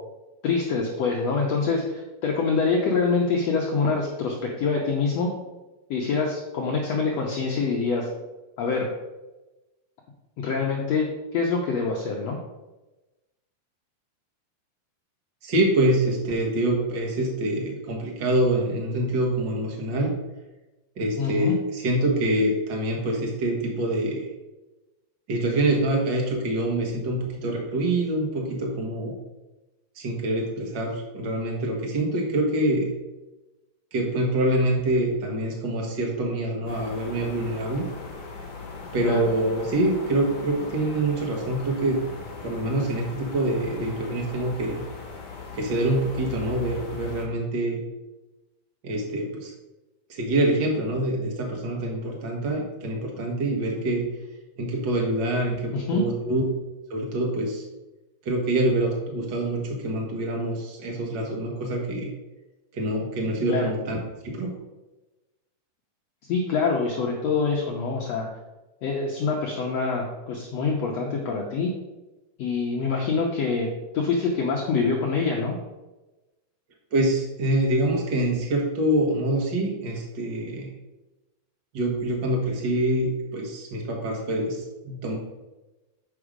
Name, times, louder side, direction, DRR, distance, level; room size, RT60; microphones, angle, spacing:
voice 1, 0.4-5.3 5.9-8.1 8.6-8.9 10.4-12.4 21.2-21.5 39.0-39.2 55.7-56.0 63.5-63.7 66.3-68.3 68.8-71.7 72.4-75.5, left 4 dB, 75° left, -1 dB, 1.5 m, -25 dB
voice 2, 15.4-20.1 21.0-24.3 25.3-29.1 29.9-32.9 33.9-37.8 38.9-42.0 42.4-44.8 45.5-47.8 48.8-49.5 50.1-54.1 54.6-56.5 56.9-57.6 58.2-62.1 62.7-64.0 64.2-64.5 76.9-80.7 81.7-85.2, right 1 dB, 45° right, -1 dB, 1.6 m, -25 dB
sound 1, 36.7-47.3, left 4 dB, 60° left, 1.8 m, -39 dB
8.1 x 4.9 x 5.0 m, 1.1 s
omnidirectional pair, 4.0 m